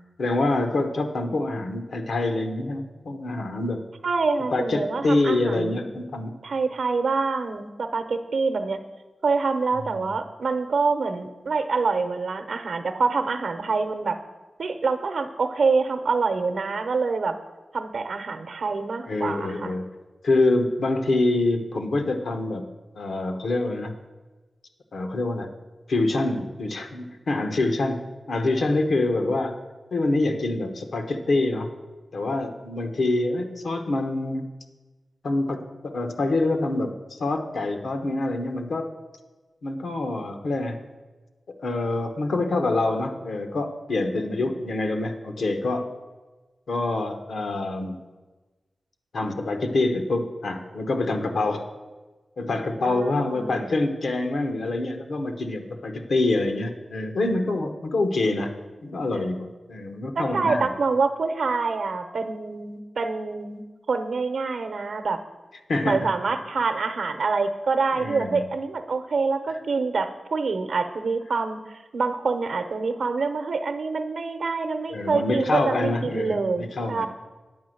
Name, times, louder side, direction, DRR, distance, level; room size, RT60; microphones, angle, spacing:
voice 1, 0.2-3.8 4.5-6.3 9.8-10.1 19.1-19.8 20.2-22.6 22.9-23.9 24.9-25.5 25.9-29.6 29.9-31.7 32.1-34.5 35.2-38.9 39.6-40.8 41.6-45.9 46.7-48.0 49.1-51.6 52.4-58.5 58.8-60.7 65.7-66.0 68.0-68.4 74.9-77.1, left 2 dB, 80° left, 6 dB, 1.0 m, -26 dB
voice 2, 4.0-5.9 6.4-8.8 9.2-14.2 14.6-17.3 17.7-19.7 44.2-44.6 52.8-53.7 60.2-65.2 65.8-77.1, right 4 dB, 80° right, 8 dB, 0.8 m, -26 dB
9.3 x 5.1 x 7.7 m, 1.2 s
wide cardioid pair, 70°, 0 cm